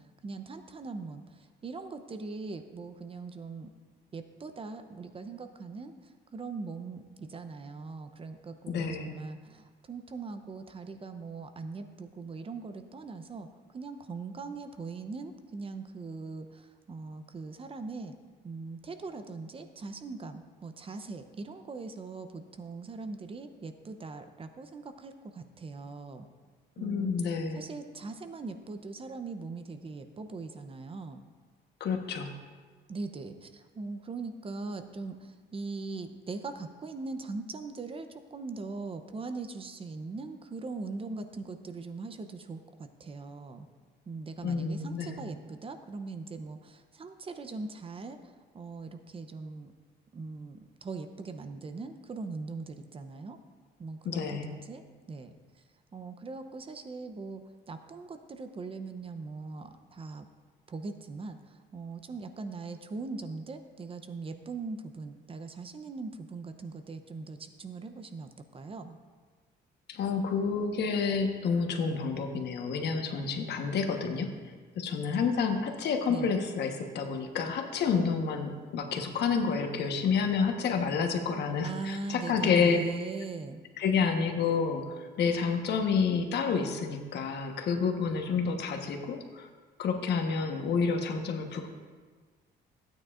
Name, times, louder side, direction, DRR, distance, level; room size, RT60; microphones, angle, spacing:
voice 1, 0.0-3.7 4.1-13.5 13.7-18.1 18.4-26.3 26.8-27.1 27.5-31.2 32.9-43.7 44.1-49.7 50.1-53.4 53.8-55.3 55.9-57.4 57.7-60.3 60.7-69.0 76.1-76.3 81.6-83.6, right 3 dB, 30° right, 8 dB, 0.7 m, -41 dB
voice 2, 8.7-9.1 26.8-27.6 31.8-32.3 44.4-45.2 54.0-54.5 69.9-82.8 83.8-89.5 89.8-91.7, left 5 dB, 70° left, 4 dB, 1.2 m, -29 dB
15.5 x 9.2 x 2.5 m, 1.5 s
cardioid pair, 110°, 18 cm